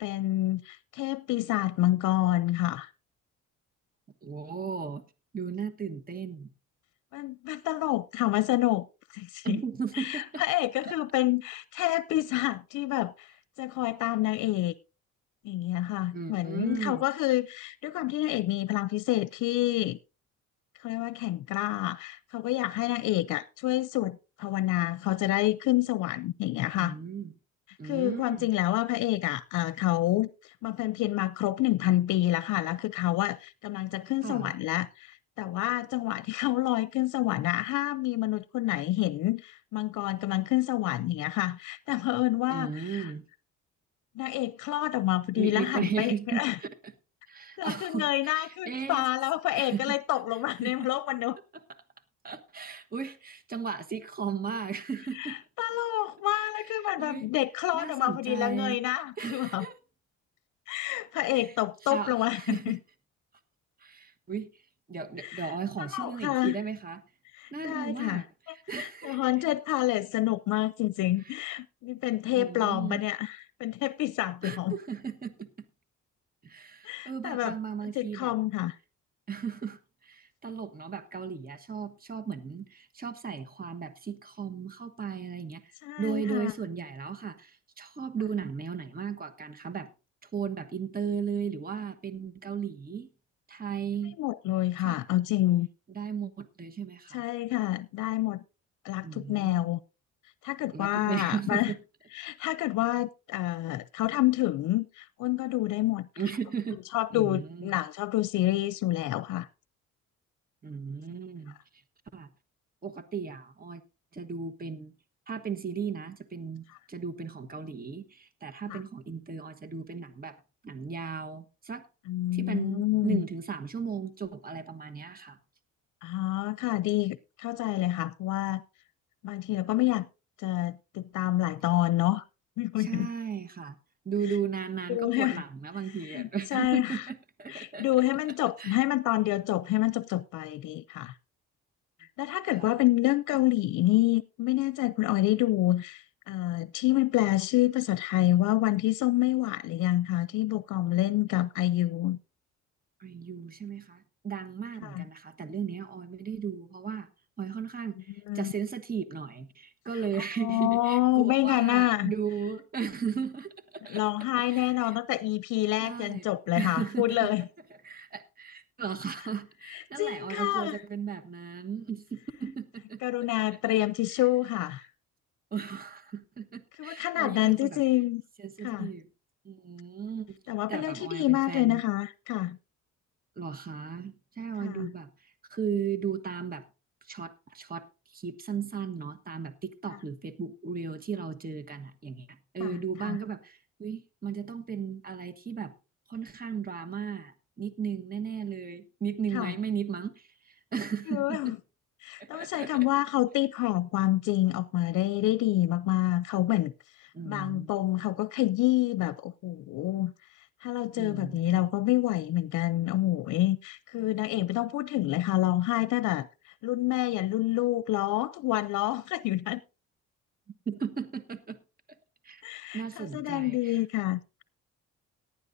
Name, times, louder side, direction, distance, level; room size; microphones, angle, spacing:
voice 1, 0.0-2.9 7.1-9.6 9.9-13.3 13.6-14.7 15.4-20.0 20.8-27.0 27.8-43.1 44.2-46.6 47.6-51.4 55.1-59.7 60.7-62.8 65.2-65.5 65.8-66.6 67.4-74.8 76.8-77.6 78.0-78.8 85.8-86.5 94.2-95.7 97.1-98.4 98.8-99.8 100.4-101.7 102.1-106.1 106.9-109.5 111.5-111.6 118.7-118.8 122.1-123.2 126.0-128.6 129.2-130.1 130.4-132.2 132.6-133.1 134.9-135.4 136.1-137.1 137.5-141.1 142.2-152.2 154.8-155.0 158.3-158.5 160.4-162.1 163.9-167.4 169.7-170.8 173.0-174.9 176.8-178.2 178.6-178.9 180.5-182.6 184.6-184.9 192.6-193.2 199.3-199.5 201.1-201.6 202.0-206.7 207.0-210.1 210.6-219.6 222.4-224.4, left 16 dB, 75° left, 0.5 m, -28 dB
voice 2, 4.2-5.0 5.3-6.5 9.4-10.4 10.9-11.0 16.1-17.0 26.8-27.3 27.8-28.5 34.2-34.5 42.5-43.2 45.4-46.9 47.3-48.1 48.4-49.0 49.5-50.0 50.6-50.9 52.2-55.4 57.0-57.3 57.7-58.8 59.2-59.7 61.3-61.5 61.8-62.8 63.8-64.6 64.9-67.0 67.5-69.4 71.2-71.4 72.3-73.0 74.4-75.5 76.4-78.3 79.3-89.9 90.2-93.1 93.5-94.2 94.8-95.0 95.9-97.3 99.0-99.7 100.7-101.8 106.2-106.8 107.1-107.8 110.6-111.5 112.1-112.3 112.8-113.8 114.1-114.9 115.3-120.4 120.6-121.9 122.3-125.4 132.8-133.7 134.0-137.9 138.6-138.8 142.6-142.8 153.0-157.1 157.4-164.0 164.5-164.9 165.8-167.3 167.8-173.0 174.1-174.2 175.5-177.8 178.4-179.1 179.4-180.4 180.7-181.8 183.4-186.6 187.0-195.7 196.1-201.5 202.2-202.7 207.1-207.7 211.0-211.7 220.5-221.6 222.2-223.8, right 6 dB, 30° right, 1.2 m, -36 dB
18.0 x 11.5 x 2.6 m
cardioid pair, 90°, 30 cm